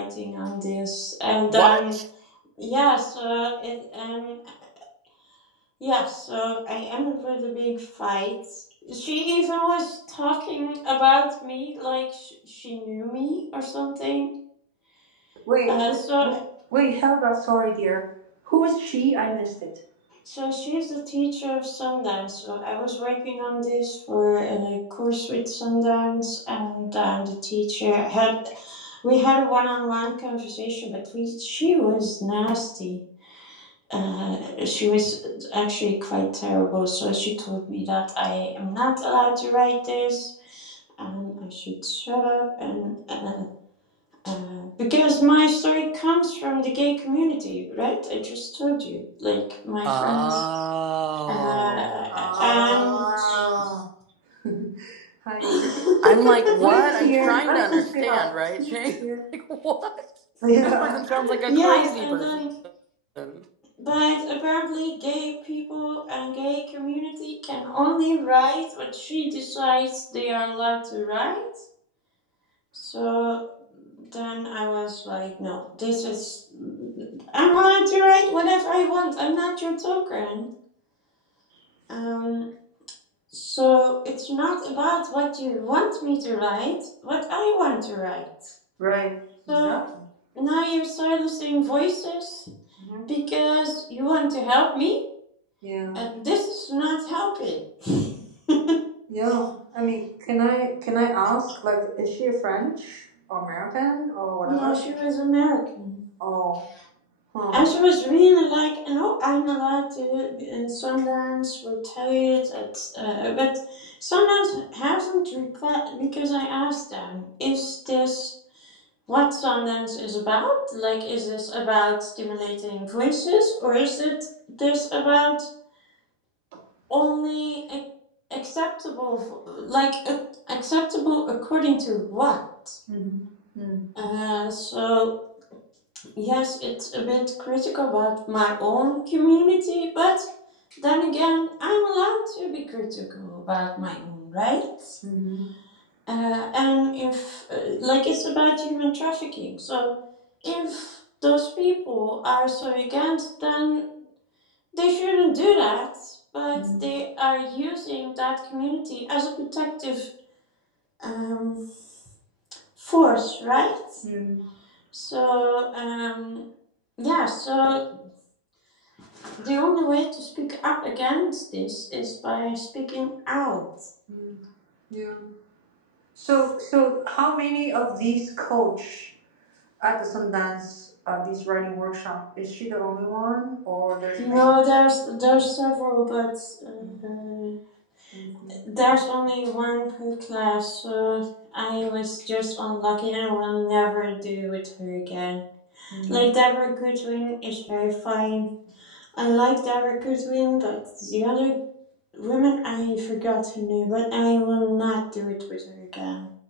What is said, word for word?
writing on this. And um, What? yes, uh, it, um, yes, uh, I ended with a big fight. She even was talking about me like sh- she knew me or something. Wait, Uh, so wait, wait, Helga, sorry, dear. Who is she? I missed it. So she's the teacher of Sundance. So I was working on this for a course with Sundance, and um, the teacher had we had a one-on-one conversation, but we she was nasty. Uh, she was actually quite terrible. So she told me that I am not allowed to write this, and I should shut up and. Uh, uh, because my story comes from the gay community, right? I just told you, like my friends. Uh, and Oh. Hi. I'm like, what? I'm Here. trying to I'm understand, right, Jane? Here. Like, what? This Yeah. person sounds like a yes, crazy and person. then, but apparently gay people and gay community can only write what she decides they are allowed to write. So then I was like, no, this is, I'm allowed to write whatever I want. I'm not your token. Um, so it's not about what you want me to write, what I want to write. Right. So exactly. Now you're silencing voices mm-hmm. because you want to help me. Yeah. And this is not helping. Yeah. I mean, can I can I ask, like, is she a French or American or whatever? No, she was American. Oh. Huh. And she was really like, no, I'm allowed to, and Sundance will tell you that, uh, but Sundance hasn't requested, because I asked them, is this what Sundance is about? Like, is this about stimulating voices, or is it this about only a- acceptable, like, a- acceptable according to what? Mm-hmm. Mm. Uh, so... Yes, it's a bit critical about my own community, but then again, I'm allowed to be critical about my own rights. Mm-hmm. Uh, and if, uh, like, it's about human trafficking. So if those people are so against, then they shouldn't do that. But mm-hmm. they are using that community as a protective um, force, right? Mm-hmm. So, um, yeah, so the only way to speak up against this is by speaking out. Mm. Yeah. So, so how many of these coach at the Sundance, uh, these writing workshop, is she the only one, or there's no? There's there's several, but uh, mm-hmm. there's only one per class. So I was just unlucky, and I will never do with her again. Mm-hmm. Like, Deborah Goodwin is very fine. I like Deborah Goodwin, but the other women, I forgot her name, but I will not do it with her again.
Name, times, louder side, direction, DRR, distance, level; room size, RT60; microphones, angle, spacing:
voice 1, 0.0-1.9 2.6-4.3 5.8-8.3 8.8-14.3 15.7-16.4 20.2-43.5 44.2-50.4 51.3-53.7 55.4-57.4 57.7-57.8 61.2-62.5 63.8-71.5 72.7-73.4 74.1-77.0 77.3-80.5 81.9-82.5 83.3-86.7 87.0-88.2 89.5-89.8 90.3-92.4 93.0-95.0 95.9-98.2 98.5-98.8 104.4-106.0 107.5-118.3 118.6-118.8 119.1-124.1 124.6-125.5 126.9-127.8 128.3-130.1 130.5-132.4 132.6-132.8 133.9-135.1 136.2-140.3 140.8-145.0 146.1-149.9 150.4-153.8 154.7-160.1 161.0-161.6 162.8-163.7 164.9-166.4 167.0-167.8 169.1-173.6 184.1-187.5 188.0-188.2 188.6-191.3 191.5-195.4 195.8-198.5 198.8-201.6 202.1-205.3 205.7-206.3, left 1 dB, 20° left, -7 dB, 1.6 m, -24 dB
voice 2, 1.5-2.0 49.8-52.2 56.0-59.0 59.3-59.9 60.6-62.3 63.2-63.4, right 9 dB, 30° right, 9 dB, 0.5 m, -25 dB
voice 3, 15.5-16.4 16.7-18.0 18.5-19.7 52.1-53.8 54.4-55.7 56.6-58.3 58.6-59.2 60.4-61.4 88.8-89.2 89.5-89.8 92.8-93.1 95.6-96.0 99.1-104.8 106.2-106.6 107.3-107.6 132.9-133.2 133.5-133.8 145.0-145.5 156.5-156.9 164.0-164.4 174.1-174.4 174.9-175.3 176.2-179.1 179.8-184.4 186.8-187.0 188.1-188.6 195.9-196.2, right 5 dB, 50° right, 2 dB, 1.2 m, -25 dB
4.7 x 4.3 x 2.5 m, 0.62 s
figure-of-eight pair, 90°, 0 cm